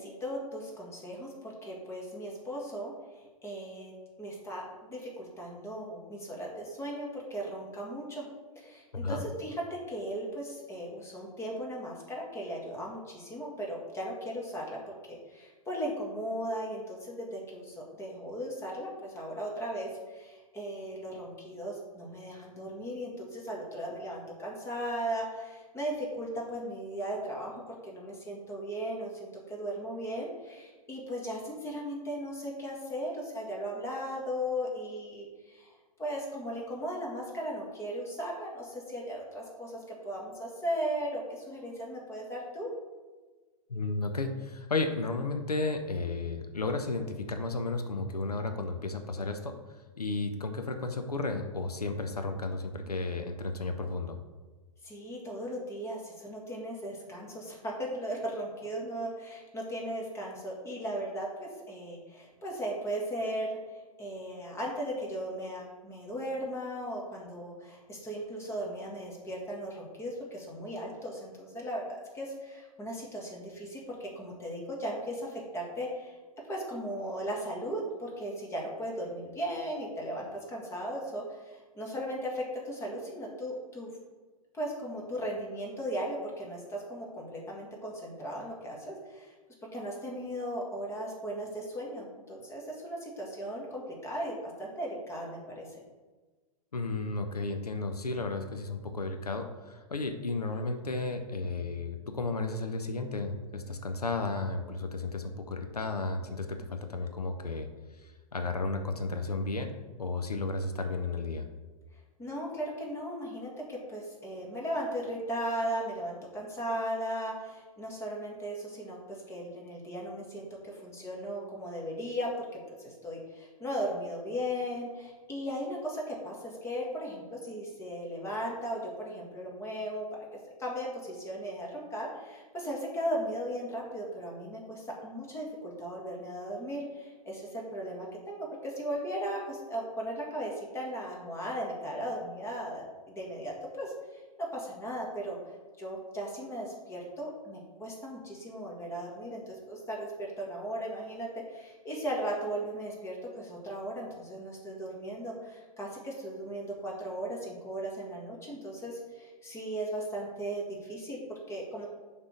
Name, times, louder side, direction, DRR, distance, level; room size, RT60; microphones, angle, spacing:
voice 1, 0.0-2.9 3.4-3.9 4.2-8.2 8.6-35.7 36.0-42.7 54.8-76.2 76.5-83.9 84.5-89.3 89.7-95.7 112.2-130.1 130.6-145.4 145.8-161.9, equal, 15° left, -2 dB, 1.8 m, -37 dB
voice 2, 43.7-49.5 50.0-54.2 96.7-107.7 107.9-109.7 110.0-111.5, left 3 dB, 90° left, 6 dB, 0.7 m, -33 dB
6.6 x 3.7 x 6.1 m, 1.3 s
figure-of-eight pair, 110°, 19 cm